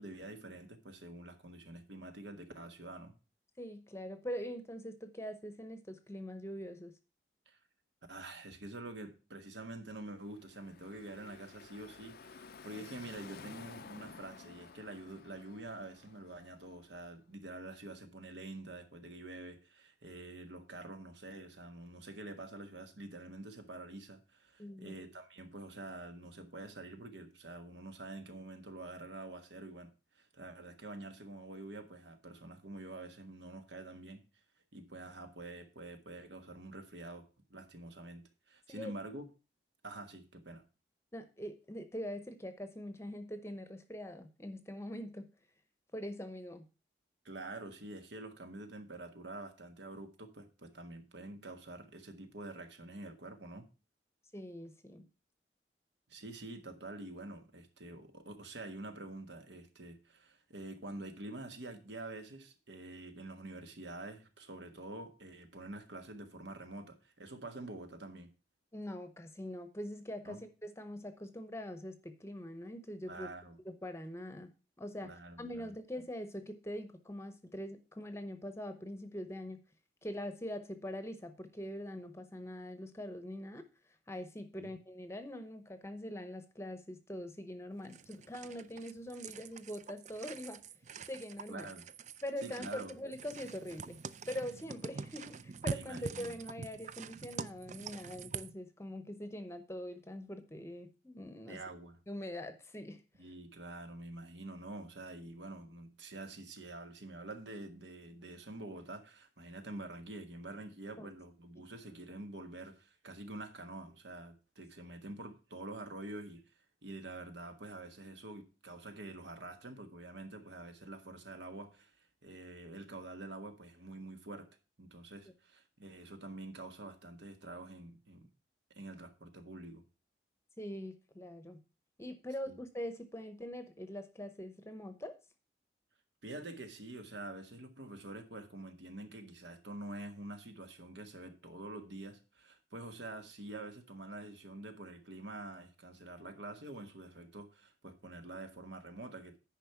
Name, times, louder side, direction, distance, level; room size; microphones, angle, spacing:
voice 1, 0.0-3.1 7.5-7.6 8.1-34.2 34.7-39.2 39.8-40.6 47.2-53.7 56.1-68.3 70.2-70.4 73.1-73.6 75.0-75.7 84.5-84.7 91.5-91.8 92.4-92.9 95.7-96.3 101.4-102.0 103.2-116.4 116.8-124.5 124.8-128.3 128.7-129.8 132.5-132.6 136.2-149.4, right 2 dB, 80° right, 1.5 m, -47 dB
voice 2, 3.6-6.9 24.6-25.0 38.7-38.9 41.1-45.3 45.9-46.7 54.3-55.1 68.7-73.3 73.6-74.5 74.8-75.1 75.4-79.6 80.0-83.6 84.1-90.6 91.1-91.7 92.2-101.6 102.1-103.0 111.0-111.1 111.6-111.7 130.6-131.6 132.0-135.1, equal, 15° left, 0.8 m, -43 dB
Car passing by / Traffic noise roadway noise, 10.1-17.1, left 5 dB, 55° left, 0.5 m, -53 dB
sound 1, 87.8-98.5, right 5 dB, 40° right, 0.4 m, -45 dB
10.0 x 5.2 x 5.7 m
head